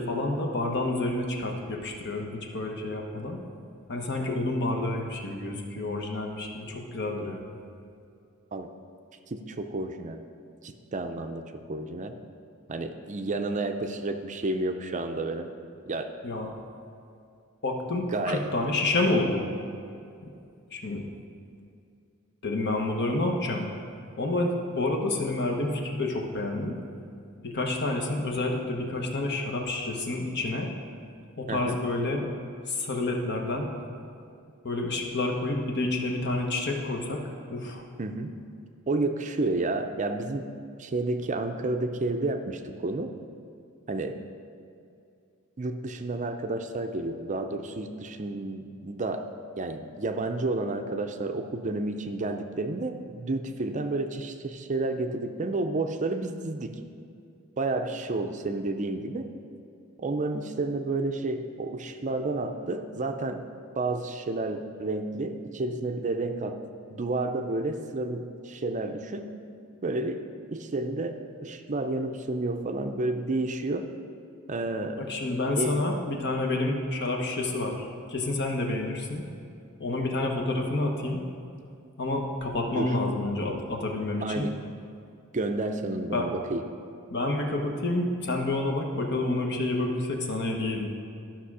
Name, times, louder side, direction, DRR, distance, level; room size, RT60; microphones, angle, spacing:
voice 1, 0.0-3.4 3.9-7.4 16.2-16.5 17.6-19.4 20.2-20.3 20.7-21.0 22.4-23.7 24.2-26.8 27.4-30.7 31.4-32.3 32.7-33.7 34.6-37.8 75.0-79.2 79.8-81.2 82.0-84.4 86.1-86.3 87.1-90.9, left 2 dB, 55° left, 2 dB, 1.2 m, -29 dB
voice 2, 9.3-10.2 10.6-11.4 11.7-12.1 12.7-15.5 15.9-16.1 17.9-18.4 31.5-31.8 38.0-38.3 38.9-40.5 40.8-43.1 43.9-44.2 45.6-49.3 49.6-56.8 57.6-59.3 60.0-63.4 63.8-66.6 66.9-69.3 69.8-73.9 74.5-75.1 75.6-75.8 82.7-83.0 84.2-84.5 85.3-86.7, right 2 dB, 35° right, 6 dB, 0.5 m, -31 dB
13.0 x 6.0 x 4.9 m, 2.5 s
head